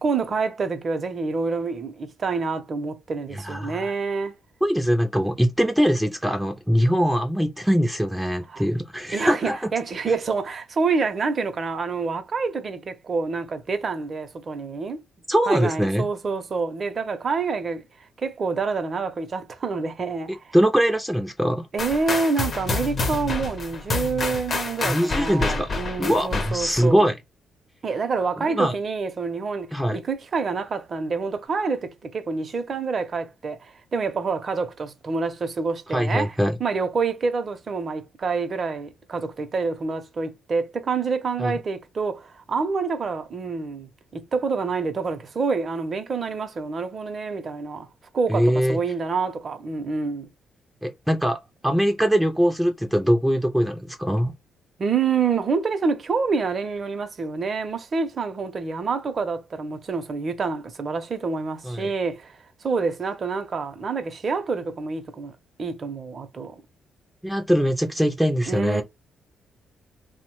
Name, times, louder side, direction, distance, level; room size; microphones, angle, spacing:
voice 1, 0.0-4.3 8.5-8.6 9.1-15.0 15.5-17.8 18.2-20.5 21.7-27.1 27.8-36.3 36.6-47.9 48.1-50.3 54.8-66.6 68.5-68.8, right 4 dB, 45° right, 0.6 m, -27 dB
voice 2, 3.3-3.9 4.6-9.7 15.3-16.1 20.5-21.7 24.8-27.2 28.5-28.7 29.7-30.0 35.9-36.5 41.4-41.5 48.3-48.8 50.8-54.3 61.6-61.9 67.2-68.8, equal, 5° right, 0.4 m, -22 dB
sound 1, 21.8-26.9, left 3 dB, 45° left, 0.7 m, -28 dB
3.1 x 2.1 x 3.0 m
cardioid pair, 90°, 0 cm